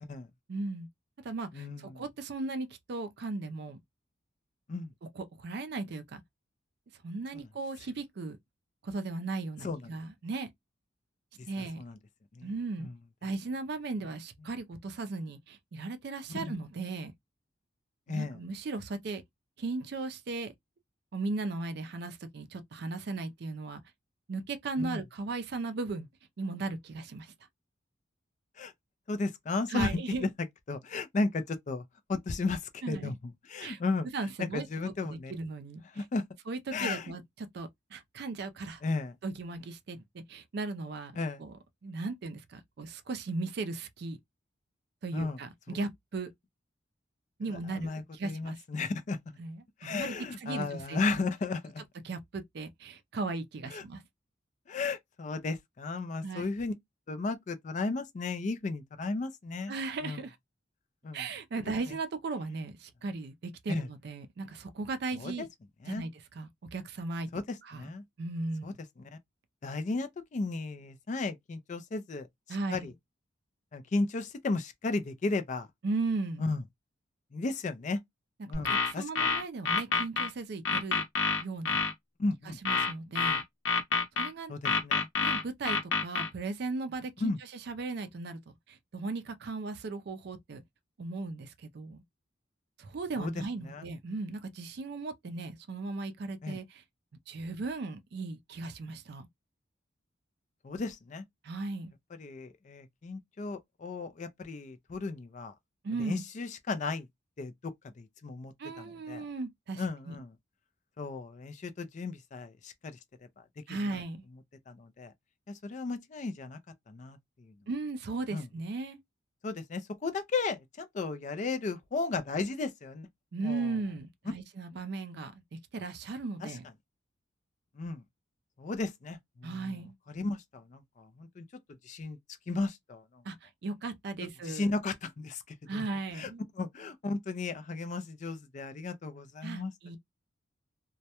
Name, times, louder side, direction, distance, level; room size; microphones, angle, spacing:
voice 1, 0.5-0.9 1.2-3.8 5.2-6.2 7.0-8.4 8.8-10.5 11.5-11.8 12.4-12.9 13.2-17.1 18.1-19.2 19.6-20.5 21.1-23.8 24.3-26.1 26.4-27.3 29.7-30.3 32.8-33.1 33.6-33.8 34.1-36.0 36.5-38.8 39.2-44.2 45.0-46.3 47.4-48.6 49.4-51.0 52.0-54.0 56.2-56.5 59.7-60.4 61.1-65.5 65.9-67.3 67.6-67.9 68.2-68.7 72.5-72.9 75.8-76.4 78.4-81.0 81.4-81.8 82.4-83.4 84.2-84.5 85.2-88.4 88.7-90.6 91.0-92.0 92.8-96.8 97.3-99.3 101.4-101.9 105.8-106.3 108.6-110.2 113.7-114.2 117.7-119.0 123.3-126.6 129.4-129.9 133.3-134.7 135.7-136.4 139.4-140.0, right 3 dB, 55° right, 0.4 m, -37 dB
voice 2, 1.5-1.9 4.7-4.9 7.3-7.5 9.6-9.8 11.6-12.0 12.4-12.5 12.8-12.9 16.3-16.4 18.1-18.4 24.8-25.0 28.6-28.7 29.1-30.0 30.7-32.6 32.9-33.2 33.5-34.1 34.4-35.3 36.0-36.2 36.7-37.0 38.8-39.1 41.2-41.4 45.1-45.4 45.7-45.8 47.7-49.2 49.8-51.8 53.7-53.8 54.7-56.7 57.1-59.7 60.0-60.2 61.0-61.2 63.7-63.9 65.2-65.3 65.8-66.0 67.3-67.4 67.8-68.0 68.6-68.7 69.1-69.2 69.6-72.3 72.7-72.9 73.7-75.7 76.4-76.6 77.3-78.0 78.5-79.3 82.2-82.6 84.5-85.1 87.2-87.4 93.2-93.3 93.7-93.8 96.4-96.6 100.6-101.2 102.2-105.5 106.0-107.1 107.4-107.7 108.0-109.2 109.8-110.3 111.0-113.0 114.7-115.1 115.6-116.6 116.9-117.2 118.3-118.5 119.4-123.1 123.4-123.6 126.4-126.5 127.8-128.0 128.6-129.7 130.1-131.4 131.9-132.2 132.5-133.0 134.4-135.4 135.7-135.8 136.2-136.3 136.6-139.7, left 3 dB, 40° left, 0.3 m, -34 dB
sound 1, 78.5-80.3 80.6-81.9 82.6-84.3 84.6-86.3, left 5 dB, 80° left, 0.8 m, -28 dB
2.2 x 2.1 x 2.8 m
head